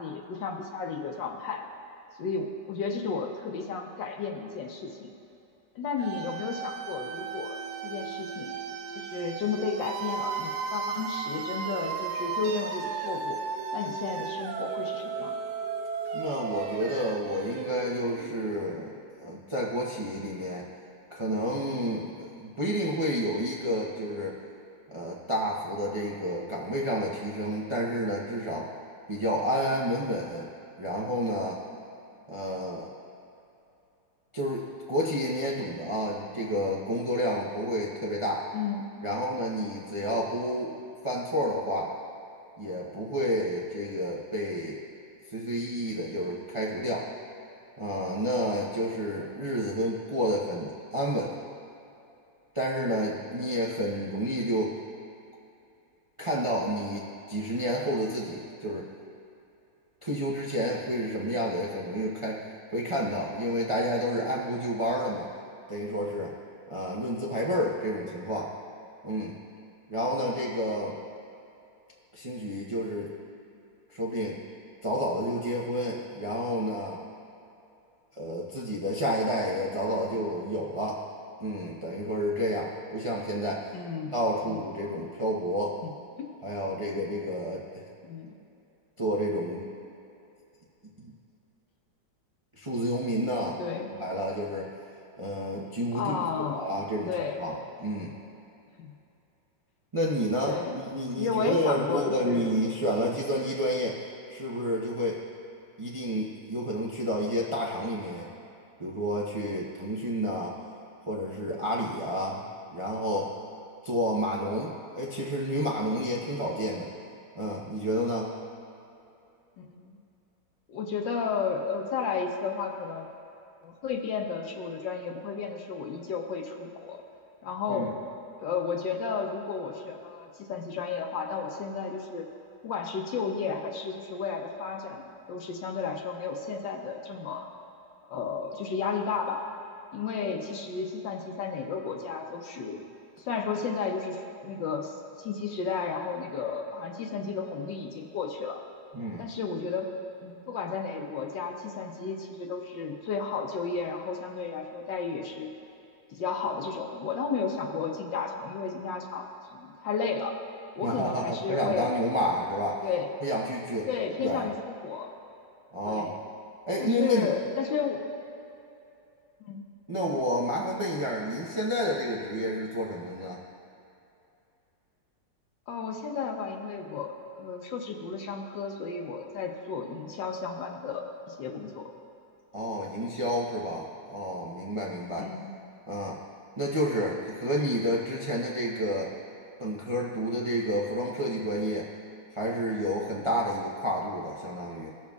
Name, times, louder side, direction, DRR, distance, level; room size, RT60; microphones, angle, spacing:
voice 1, 0.0-1.6 2.2-5.1 5.8-8.6 8.9-13.4 13.7-15.4 38.5-38.9 83.7-84.1 84.5-84.6 85.8-85.9 86.2-86.4 88.0-88.4 93.6-93.9 95.9-96.6 97.1-97.4 98.8-98.9 100.4-100.8 101.2-102.5 115.9-116.1 119.6-120.0 120.7-123.1 123.6-127.0 127.4-127.9 128.4-132.3 132.6-137.5 138.1-139.4 139.9-142.8 143.3-148.6 149.2-149.9 150.2-155.5 156.1-160.4 160.8-161.9 162.8-163.1 163.8-165.1 165.8-166.2 166.8-168.0 169.5-169.7 175.7-181.9 185.2-185.6, left 5 dB, 75° left, 2 dB, 1.5 m, -33 dB
sound 1, 6.0-18.8, right 5 dB, 70° right, 1.1 m, -35 dB
voice 2, 16.1-18.9 19.2-20.6 21.1-24.4 24.9-28.7 29.1-30.5 30.8-31.6 32.3-32.9 34.3-38.5 39.0-40.7 41.0-41.9 42.6-44.8 45.3-47.1 47.8-51.3 52.5-54.8 56.2-58.9 60.0-62.4 62.7-65.3 65.7-66.3 66.7-68.5 69.0-69.4 69.9-71.0 72.1-73.1 73.9-74.4 74.8-77.0 78.2-81.0 81.4-83.7 84.1-85.8 86.4-87.7 89.0-89.7 91.0-91.1 92.6-93.6 94.0-94.7 95.2-97.1 97.4-98.1 99.9-104.0 104.3-105.2 105.8-108.3 108.8-110.5 111.1-112.4 112.7-113.3 113.8-116.9 117.3-118.3 127.7-127.9 148.9-149.3 160.8-162.8 163.2-163.9 164.2-164.5 165.7-166.1 166.7-167.3 169.9-173.4 182.5-185.3 185.9-186.2 186.6-189.1 189.6-191.9 192.3-194.9, equal, 40° right, -4 dB, 0.4 m, -30 dB
17.5 x 7.1 x 2.4 m, 2.7 s
omnidirectional pair, 2.1 m